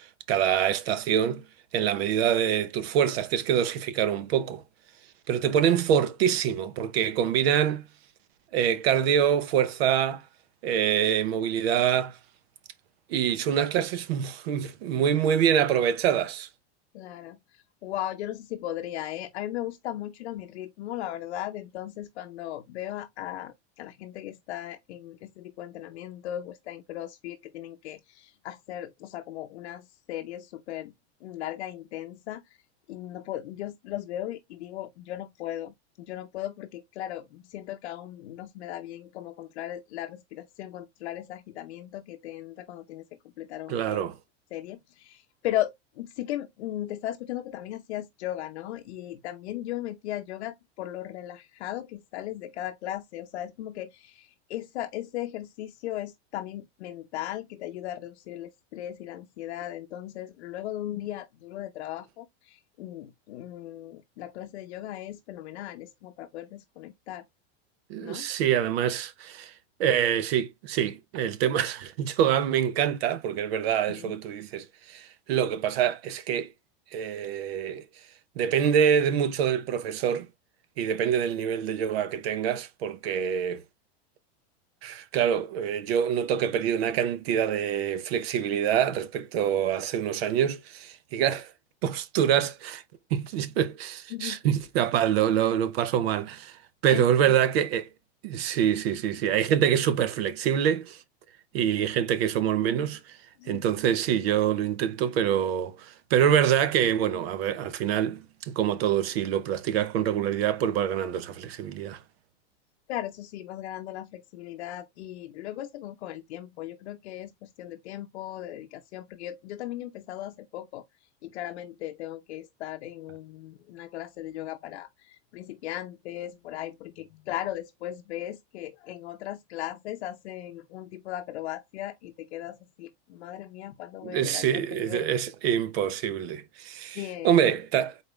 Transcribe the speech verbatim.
Cada estación en la medida de tus fuerzas, tienes que dosificar un poco. Pero te ponen fortísimo porque combinan eh, cardio, fuerza, eh, movilidad y son unas clases muy, muy, muy bien aprovechadas. Claro. Wow, yo no sé si podría, ¿eh? A mí me gusta mucho ir a mi ritmo, la verdad. Entonces, cuando veo a, a- a la gente que está en este tipo de entrenamientos o está en CrossFit, que tienen que hacer, o sea, como una serie súper larga e intensa, y no puedo, yo los veo y, y digo, yo no puedo. Yo no puedo porque, claro, siento que aún no se me da bien como controlar la respiración, controlar ese agitamiento que te entra cuando tienes que completar una Claro. serie. Pero sí que mm, te estaba escuchando que también hacías yoga, ¿no? Y también yo me metí a yoga por lo relajado que sales de cada clase. O sea, es como que esa, ese ejercicio es también mental, que te ayuda a reducir el estrés y la ansiedad. Entonces, luego de un día duro de trabajo, mm, mm, la clase de yoga es fenomenal. Es como para poder desconectar, ¿no? Sí, además, eh, sí, sí, el tema del yoga me encanta, porque es verdad eso que tú dices. Lo que pasa es que eh, depende de mucho del profesor y depende del nivel de yoga que tengas, porque, claro, eh, yo noto que he perdido una cantidad de flexibilidad respecto a hace unos años y, claro, posturas, yo soy capaz, lo, lo- lo paso mal. Pero es verdad que eh, sí, sí, sí, sí. Hay gente que es súper flexible y gente que somos menos. Entonces sí, yo lo intento, pero, pero es verdad que, bueno, a ver, al final, como todo, si lo practicas con regularidad, pues vas ganando esa flexibilidad. Claro, eso sí, vas ganando la flexibilidad y luego es con, con el tiempo. Yo creo que es cuestión de tiempo, de dedicación, porque yo, yo también he empezado hace poco y claramente tengo que estar en un- una clase de yoga para principiantes, por ahí, porque claro, después ves que en otras clases hacen un tipo de acrobacia y te quedas así, madre mía, ¿cuándo voy a Eh, llegar Sí, yo a hacer es, yoga? es imposible. Sí, Hombre, ta-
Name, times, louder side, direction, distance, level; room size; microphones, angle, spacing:
voice 1, 0.3-1.4 1.7-4.6 5.3-7.8 8.5-10.2 10.6-12.1 13.1-16.5 43.7-44.1 67.9-69.5 69.8-76.5 76.9-77.8 78.4-80.3 80.8-83.6 84.8-91.5 91.8-92.8 93.1-96.6 96.8-97.9 98.2-101.0 101.5-103.0 103.5-112.0 134.0-138.0, right 9 dB, 70° right, 0.8 m, -25 dB
voice 2, 16.9-30.9 31.2-32.6 32.9-44.0 44.5-67.3 68.0-68.3 73.9-74.1 94.1-94.4 96.9-97.4 103.4-103.6 112.9-120.8 121.2-135.1 136.9-137.5, left 13 dB, 90° left, 0.6 m, -37 dB
5.0 x 4.1 x 2.4 m
supercardioid pair, 165°, 32 cm